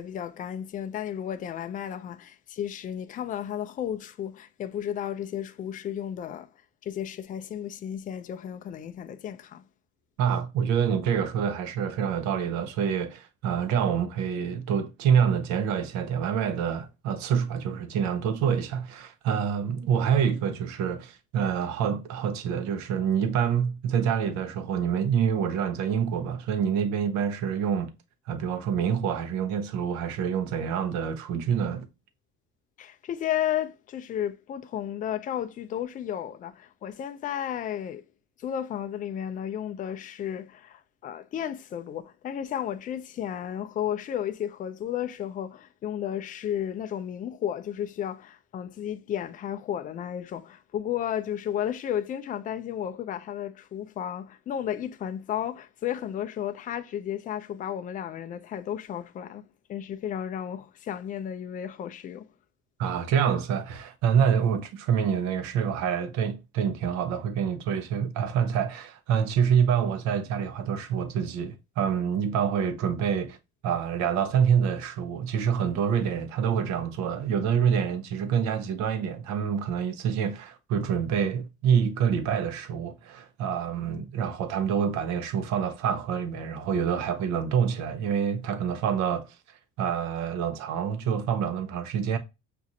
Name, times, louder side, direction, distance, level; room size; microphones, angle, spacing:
voice 1, 0.0-6.5 6.8-9.6 32.8-38.0 38.4-62.3, left 10 dB, 30° left, 0.4 m, -33 dB
voice 2, 10.2-27.9 28.3-31.9 62.8-73.4 73.6-89.3 89.8-92.2, right 7 dB, 70° right, 0.8 m, -26 dB
6.1 x 2.5 x 2.6 m
cardioid pair, 125°, 29 cm